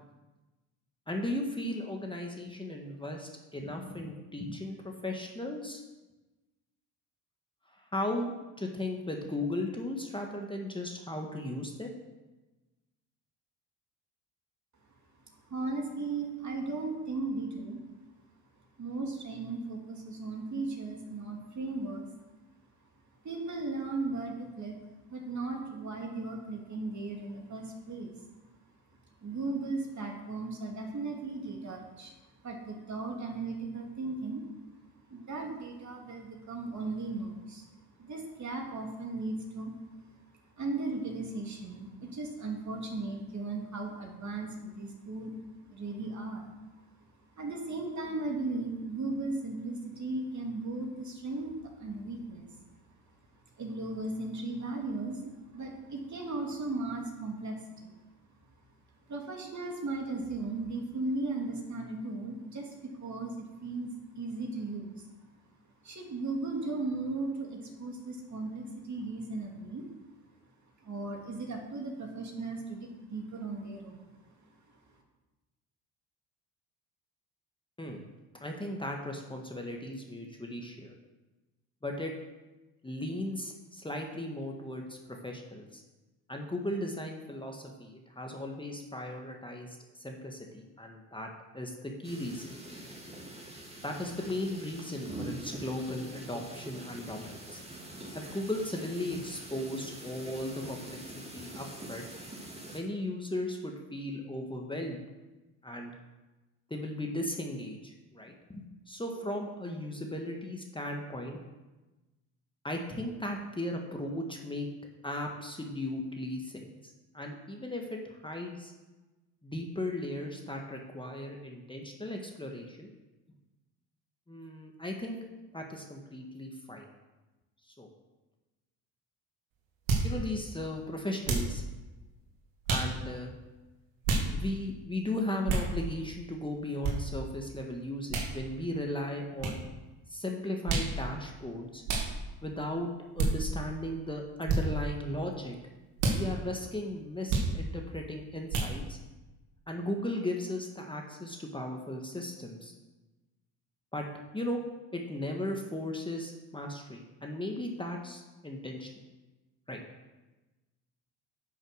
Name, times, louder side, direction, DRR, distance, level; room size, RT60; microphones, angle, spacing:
voice 1, 1.1-5.8 7.7-11.9 77.8-78.0 78.4-81.0 81.8-82.1 82.8-85.8 86.3-91.3 91.5-92.5 93.8-97.6 98.1-101.0 101.3-102.1 102.7-105.0 105.6-105.9 106.7-111.4 112.6-114.7 115.0-118.7 119.4-122.9 124.3-125.2 125.5-126.9 127.7-127.9 130.0-131.7 132.7-133.3 134.3-139.6 140.1-141.8 142.4-145.6 146.1-149.0 149.7-152.7 153.9-154.0 154.3-154.6 154.9-158.9 159.7-159.8, left 1 dB, 10° left, 1 dB, 1.6 m, -36 dB
voice 2, 15.5-17.8 18.8-22.0 23.2-24.8 25.1-28.1 29.2-32.1 32.4-34.4 35.1-37.7 38.0-39.7 40.6-45.4 45.6-46.5 47.4-52.5 53.6-57.9 59.1-65.1 65.8-69.8 70.8-74.0, right 3 dB, 40° right, 1 dB, 2.8 m, -36 dB
sound 1, 92.0-102.8, right 1 dB, 15° right, 2.5 m, -44 dB
sound 2, 129.9-130.1 131.2-131.5 132.7-132.9 134.0-134.3 135.5-135.7 136.8-137.0 138.1-138.3 139.4-139.6 140.7-140.9 141.9-142.1 143.2-143.3 144.5-144.6 146.0-146.2 147.3-147.5 148.5-148.7, right 3 dB, 80° right, 2.1 m, -28 dB
10.5 x 6.3 x 6.4 m, 1.1 s
hypercardioid pair, 65°, 44 cm